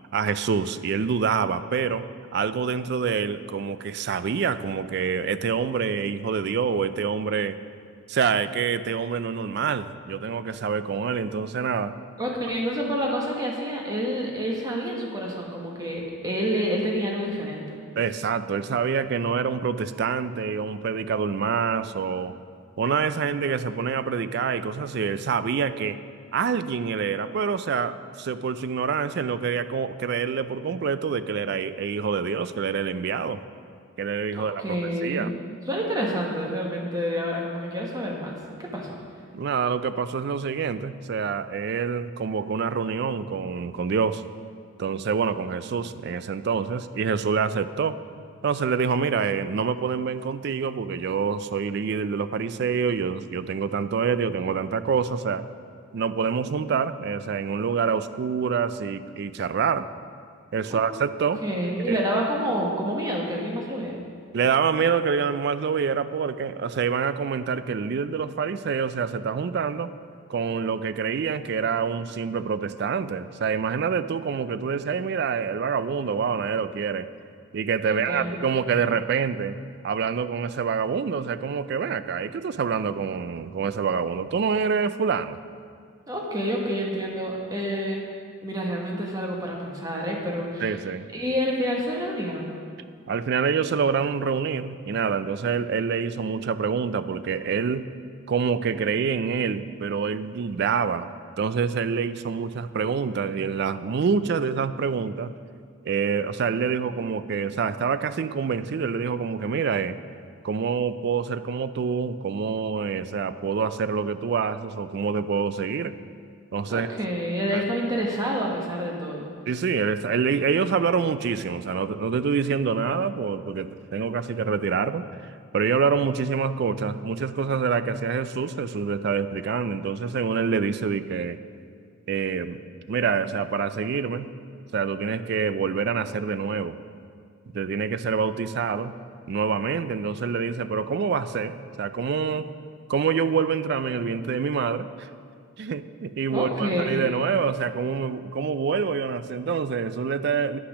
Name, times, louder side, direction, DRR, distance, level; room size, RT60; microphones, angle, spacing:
voice 1, 0.1-2.0 2.3-7.6 8.1-11.9 18.0-22.3 22.8-26.0 26.3-33.4 34.0-35.3 39.3-44.2 44.8-48.0 48.4-55.5 55.9-59.9 60.5-61.4 61.9-62.0 64.3-69.9 70.3-77.1 77.5-79.6 79.8-85.4 90.6-91.1 93.1-97.9 98.3-101.1 101.4-105.3 105.8-110.0 110.4-115.9 116.5-116.9 117.5-117.6 119.5-131.4 132.1-132.6 132.9-134.3 134.7-136.8 137.5-138.9 139.3-142.5 142.9-145.1 145.6-150.6, right 6 dB, 55° right, 14 dB, 0.3 m, -26 dB
voice 2, 12.2-17.7 34.3-35.4 35.7-39.0 60.7-60.8 61.4-64.0 77.8-78.4 86.1-88.0 88.4-90.8 91.1-92.5 116.7-119.3 146.3-147.1, equal, 20° right, -1 dB, 1.2 m, -28 dB
10.0 x 5.8 x 6.1 m, 2.2 s
head